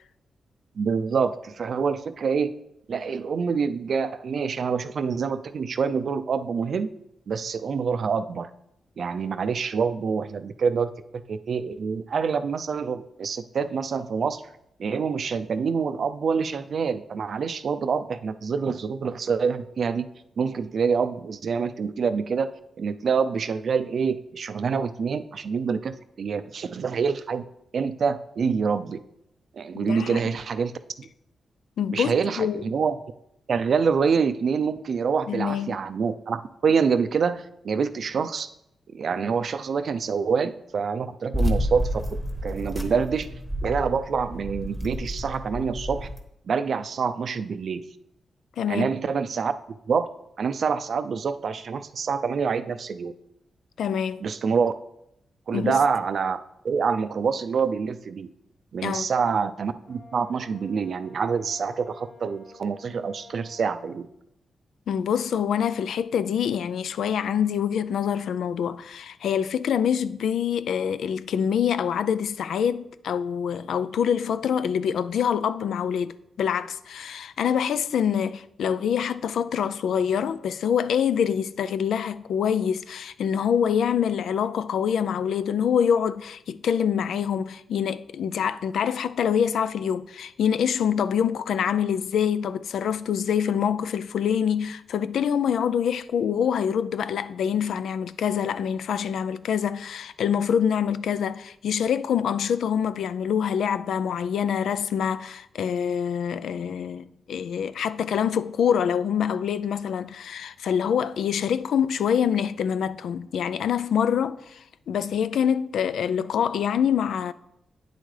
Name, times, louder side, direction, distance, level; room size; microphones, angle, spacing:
voice 1, 0.8-2.5 2.9-6.9 7.3-8.5 9.0-14.4 14.8-20.1 20.4-22.5 22.8-27.4 27.7-29.0 29.5-31.1 31.9-33.0 33.5-38.5 38.9-42.0 42.4-43.3 43.6-46.1 46.5-47.9 48.7-50.1 50.4-53.1 54.2-54.7 55.5-56.4 56.6-58.3 58.7-64.1, right 5 dB, 60° right, 0.4 m, -26 dB
voice 2, 29.7-30.2 31.8-32.6 35.3-35.8 48.6-48.9 53.8-54.3 55.5-55.8 58.8-59.1 64.9-117.3, left 8 dB, 85° left, 0.3 m, -25 dB
sound 1, 41.3-46.2, equal, 10° left, 1.2 m, -30 dB
Brass instrument, 59.8-63.9, left 4 dB, 50° left, 2.3 m, -49 dB
9.0 x 7.9 x 3.3 m
cardioid pair, 95°, 0 cm